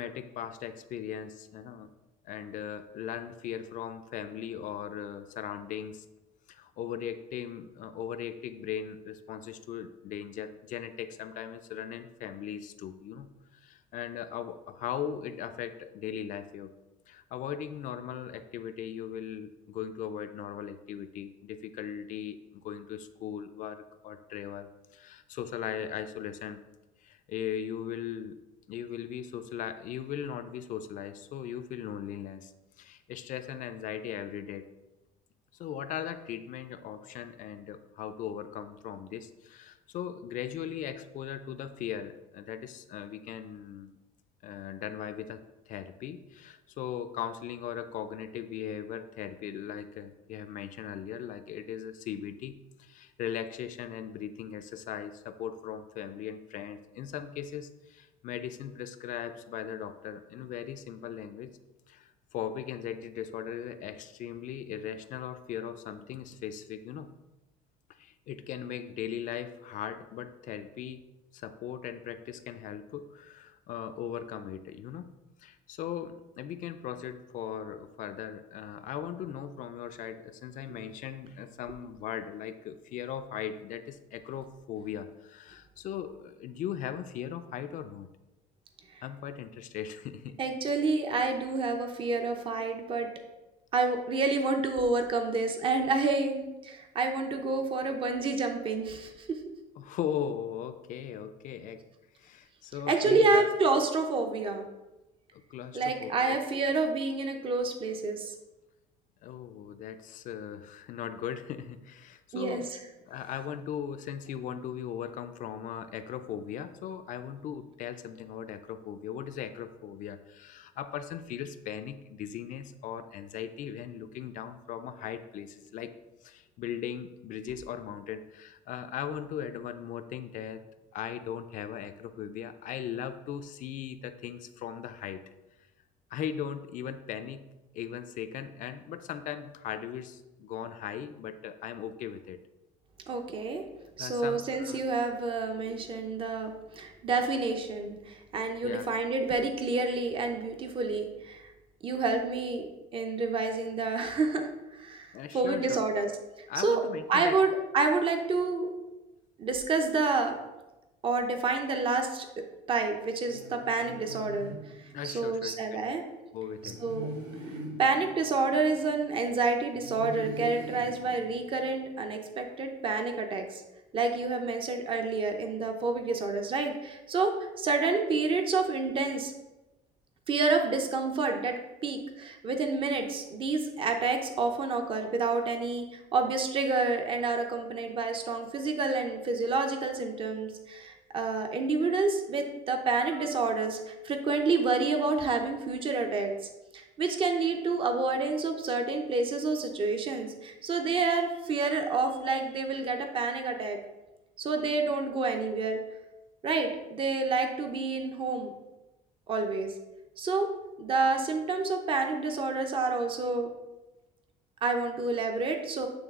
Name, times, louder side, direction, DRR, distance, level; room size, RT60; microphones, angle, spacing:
voice 1, 0.0-1.9 2.2-6.0 6.5-16.7 17.1-26.6 27.0-28.4 28.7-32.5 32.8-34.7 35.6-43.9 44.4-61.5 61.9-67.1 68.0-71.0 71.3-75.1 75.4-88.1 89.0-90.4 99.8-101.8 102.2-103.5 105.3-106.6 109.2-112.7 113.1-125.9 126.2-130.6 130.9-135.2 136.1-137.4 137.7-142.4 144.0-144.8 148.6-148.9 155.1-155.8 156.5-157.4 164.9-165.9 166.3-166.8, left 9 dB, 55° left, 10 dB, 0.4 m, -39 dB
voice 2, 90.4-93.1 93.7-99.4 102.9-104.7 105.7-108.3 112.3-112.6 143.1-143.6 144.0-151.5 151.8-156.1 156.4-156.8 157.1-158.7 159.4-160.4 161.0-162.3 162.7-166.0 166.6-167.1 167.8-173.6 173.9-179.3 180.3-196.3 196.7-203.8 204.4-205.8 206.4-208.5 209.3-209.7 210.2-210.5 210.8-213.5 214.6-215.9, right 3 dB, 35° right, 5 dB, 0.7 m, -29 dB
sound 1, 163.3-165.4 166.5-169.2 169.7-172.0, right 1 dB, 70° right, 2.1 m, -42 dB
8.8 x 3.2 x 3.6 m, 1.0 s
cardioid pair, 135°, 16 cm